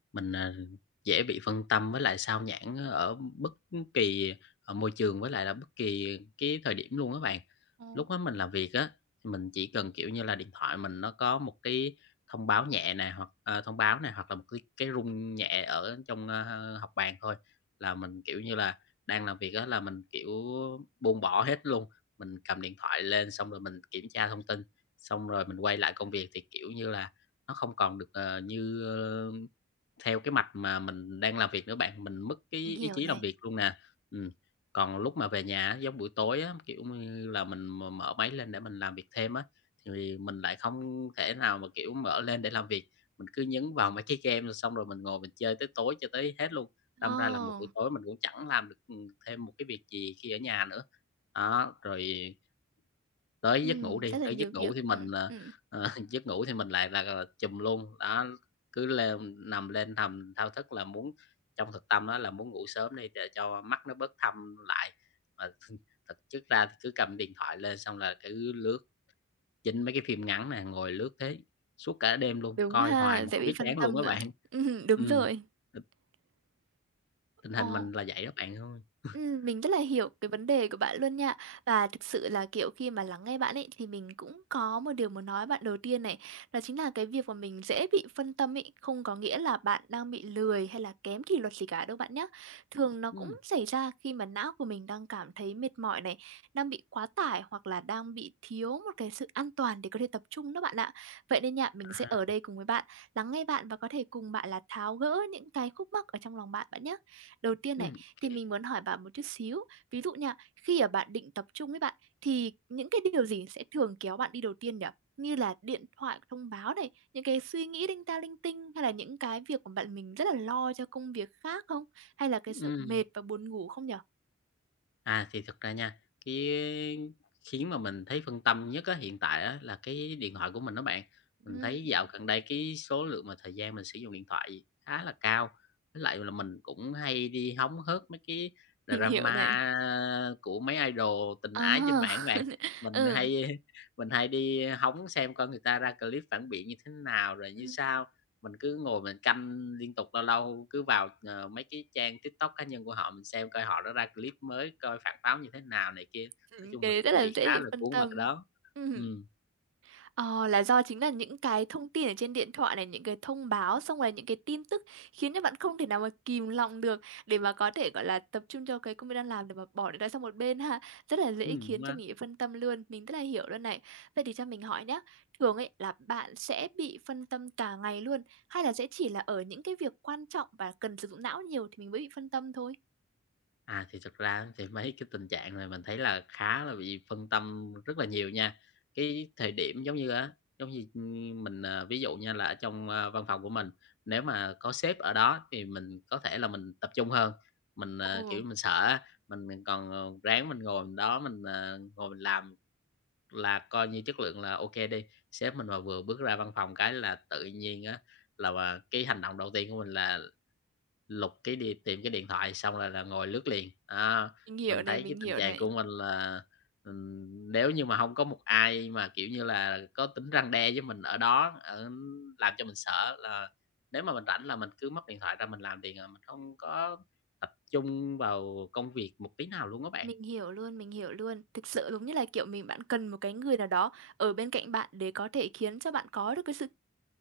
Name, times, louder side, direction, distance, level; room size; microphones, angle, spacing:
voice 1, 0.1-0.8 1.1-4.4 4.7-7.4 7.9-8.9 9.2-11.9 12.3-17.4 17.8-18.8 19.1-21.9 22.2-24.6 25.1-27.1 27.5-29.5 30.0-33.8 34.1-34.3 34.7-39.4 39.9-42.8 43.2-46.7 47.0-50.8 51.3-52.3 53.4-58.4 58.7-61.1 61.6-64.9 65.4-65.8 66.3-68.8 69.6-71.4 71.8-74.3 75.0-75.2 77.4-79.2 93.1-93.3 101.9-102.2 107.8-108.0 108.2-108.4 122.5-123.0 125.1-125.9 126.3-127.1 127.4-131.0 131.5-135.5 135.9-138.5 138.9-142.4 142.8-148.1 148.4-156.3 156.7-156.9 157.2-158.4 158.9-159.2 171.4-172.0 183.7-188.6 189.0-190.3 190.6-193.7 194.1-197.4 197.8-202.6 203.3-205.0 205.3-208.0 208.4-210.3 211.1-214.3 214.7-216.4 216.9-223.5 223.9-227.0 227.4-230.1, left 6 dB, 55° left, 0.4 m, -33 dB
voice 2, 32.7-33.2 47.0-47.7 53.6-55.0 55.3-55.5 72.6-74.1 74.5-75.4 77.6-77.9 79.1-111.9 112.2-114.9 115.2-116.9 117.1-124.0 131.5-131.8 138.9-139.6 141.5-143.3 147.6-147.8 156.5-158.3 158.8-159.1 159.9-178.2 178.5-182.8 198.1-198.4 214.5-215.6 230.0-236.7, right 6 dB, 65° right, 0.4 m, -33 dB
6.2 x 3.6 x 6.1 m
head